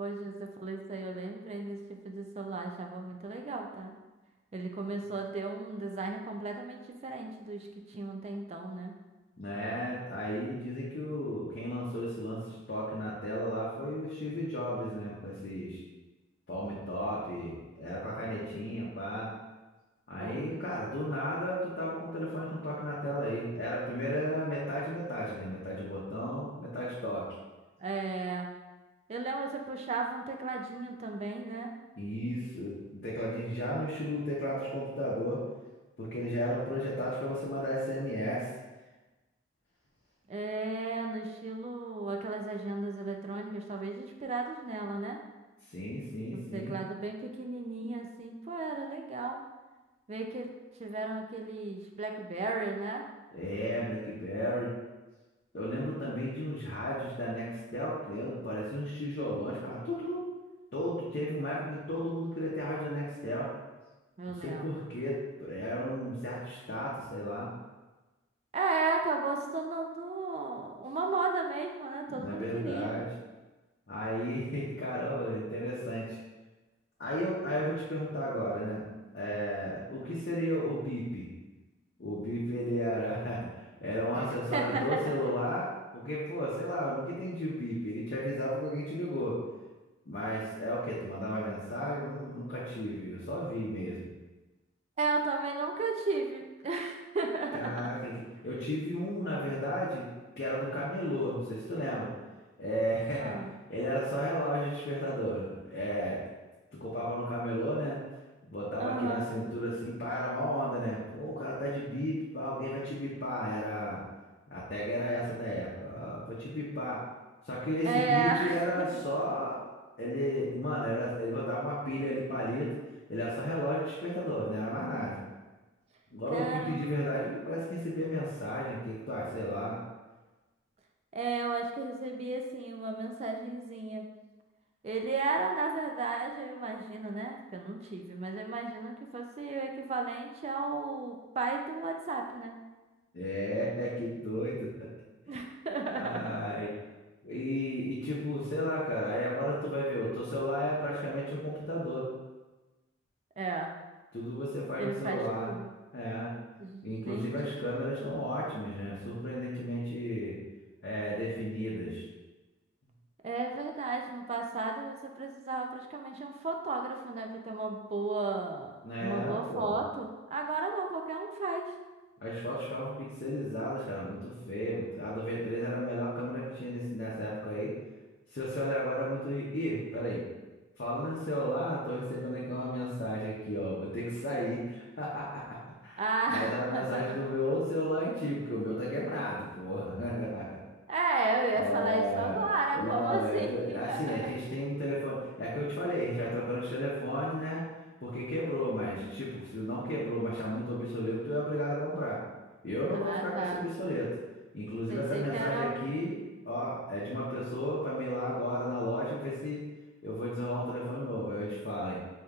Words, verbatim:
Hoje você falou isso aí, eu lembrei desse tipo de celular, achava muito legal, tá? Ele começou a ter um design completamente diferente dos que tinham até então, né? Né? Aí dizem que o, quem lançou esse lance de toque na tela lá foi o Steve Jobs, né? Com esses Palm Top, era com a canetinha, pá. Aí, cara, do nada tu tava com o telefone com toque na tela aí. Era, primeiro era metade, metade, né? Metade botão, metade toque. É, eu lembro que você puxava um tecladinho também, né? Isso, o tecladinho já no estilo do teclado de computador, porque eles já eram projetados para você mandar S M S. É, no estilo aquelas agendas eletrônicas, talvez inspiradas nela, né? Sim, sim, Um sim. teclado bem pequenininho assim, pô, era legal. Ver que tiveram aqueles BlackBerry, né? É, BlackBerry. Eu lembro também de uns rádios da Nextel, que lembro, pareciam uns tijolões, ficava tudo, todo, teve uma época que todo mundo queria ter rádio da Nextel. Não Eu sei por lembro. quê, era um certo status, sei lá. É, acabou se tornando uma moda mesmo, né? Todo Na mundo queria. verdade. Aí, caramba, interessante. Aí eu, aí eu vou te perguntar agora, né? É, o que seria o bip? O bip, ele era, era um acessório do celular, porque, pô, sei lá, eu nunca entendi o bip. Ele te avisava que alguém te ligou. Mas é o quê? Tu mandava mensagem? Eu nunca tive, eu só vi mesmo. É, eu também nunca tive. Caraca, eu tive um, na verdade, que era do camelô, não sei se tu lembra. É, Ah, ele era só relógio despertador. É, tu comprava no camelô, né? Botava aqui na aham. cintura assim, pá, era uma onda, né? Pô, o cara tá de bip, pá, alguém vai te bipar. Era, a tag era essa da época, ah, vou te bipar. Só que esse bip É. era só. Ele, mano, era, ele botava uma pilha ali, palito, ele era só relógio despertador, não era mais nada. Agora o bip de Caramba. verdade parece que recebia mensagem, o que que tu acha, sei lá. É, eu acho que eu recebi assim uma mensagenzinha. Ele era, na verdade, eu imagino, né? Porque eu não tive, mas eu imagino que fosse o equivalente ao pai do WhatsApp, né? É, que doido. Ai. E, e tipo, sei lá, cara, aí agora tu vai ver, o teu celular é praticamente um computador. É, Tudo você faz no ele faz celular. tudo. É. Inclusive as Desde. câmeras são ótimas, né? Surpreendentemente é, definidas. É verdade, no passado você precisava praticamente de um fotógrafo, né, para ter uma boa, uma É, boa pô. foto. Agora não, qualquer um faz. As fotos ficavam pixelizadas, cara, muito feio. A do V três era a melhor câmera que tinha nesse, nessa época aí. Se você olhar agora é muito. Ih, peraí. Falando em celular, tô recebendo aqui uma mensagem aqui, ó. Vou ter que sair. Mas a mensagem do Ah, meu celular antigo, porque o meu tá quebrado, porra. é, eu ia falar isso É, agora, como não, assim? é, assim, a gente tem um telefone. É que eu te falei, a gente vai trocando os telefones, né? Porque quebrou, mas tipo, se não quebrou, mas tá muito obsoleto, tu é obrigado a comprar. Eu não vou Ah, ficar com esse tá. obsoleto. Inclusive, essa Pensei que mensagem era. aqui, ó, é de uma pessoa para me ir lá agora na loja ver se eu vou desenrolar um telefone novo. Aí eu te falo, hein?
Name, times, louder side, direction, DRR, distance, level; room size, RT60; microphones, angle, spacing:
voice 1, 0.0-3.9 4.5-8.9 20.2-20.6 27.8-28.5 29.1-31.7 40.3-45.2 46.3-49.4 50.1-50.5 50.8-53.1 64.2-64.9 68.5-72.9 84.1-85.2 95.0-97.9 103.2-103.6 108.8-109.3 117.8-119.0 126.3-127.3 131.1-134.1 134.8-142.6 145.3-146.4 153.4-153.7 154.8-155.7 156.6-157.8 158.0-158.2 163.2-171.7 186.0-187.2 190.9-194.3 202.9-203.7 204.9-206.0, right 3 dB, 35° right, 3 dB, 0.3 m, -34 dB
voice 2, 9.4-15.8 16.5-19.3 20.1-27.3 32.0-35.4 36.0-38.5 45.7-46.7 53.3-54.7 55.5-60.3 60.7-63.5 64.4-67.5 72.1-73.1 73.9-76.2 77.0-78.8 79.1-81.3 82.0-83.5 83.8-89.4 90.1-94.1 97.5-98.1 98.4-100.1 100.4-102.1 102.6-103.4 103.7-106.2 106.8-108.0 108.5-114.0 114.5-117.0 117.4-119.6 120.0-122.7 123.1-125.2 126.1-129.8 143.1-144.9 146.0-146.7 147.2-152.1 154.1-155.5 155.9-156.3 156.8-160.4 160.8-162.1 168.8-169.7 172.2-177.7 178.3-180.2 180.8-185.6 185.8-186.0 186.3-190.6 191.6-192.4 192.7-197.6 198.0-202.2 202.6-204.1 204.5-206.1 206.5-209.6 210.0-212.0, equal, 55° left, -7 dB, 0.6 m, -34 dB
4.9 x 2.7 x 2.3 m, 1.1 s
head